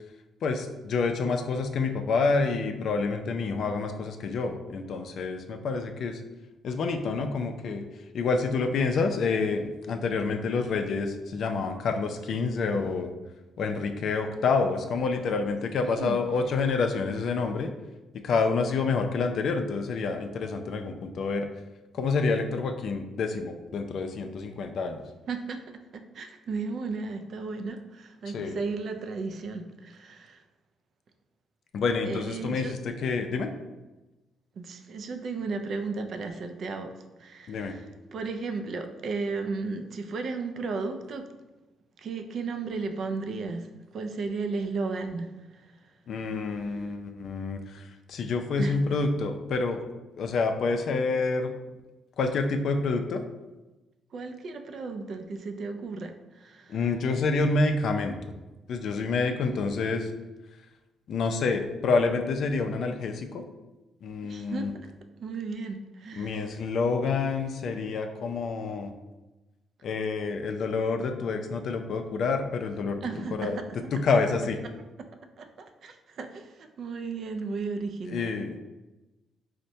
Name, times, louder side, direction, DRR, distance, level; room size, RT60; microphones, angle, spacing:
voice 1, 0.4-6.2 6.6-7.9 8.1-13.1 13.6-17.7 18.1-21.5 21.9-25.0 28.3-28.6 31.7-33.5 37.5-37.8 46.1-49.8 50.2-51.5 52.2-53.2 56.7-58.3 58.7-60.1 61.1-63.4 64.0-64.7 66.2-68.9 69.8-73.0 73.3-73.6 73.9-74.6 78.1-78.5, left 4 dB, 65° left, 6 dB, 0.3 m, -28 dB
voice 2, 15.8-16.2 25.3-25.6 25.9-30.4 32.0-32.8 34.6-36.9 37.2-41.2 42.0-43.7 43.9-45.9 46.8-46.9 48.6-48.8 54.1-56.8 64.2-64.9 65.2-66.6 73.0-74.2 75.4-78.4, right 4 dB, 60° right, 6 dB, 0.3 m, -35 dB
4.1 x 2.1 x 2.7 m, 1.1 s
cardioid pair, 90°, 0 cm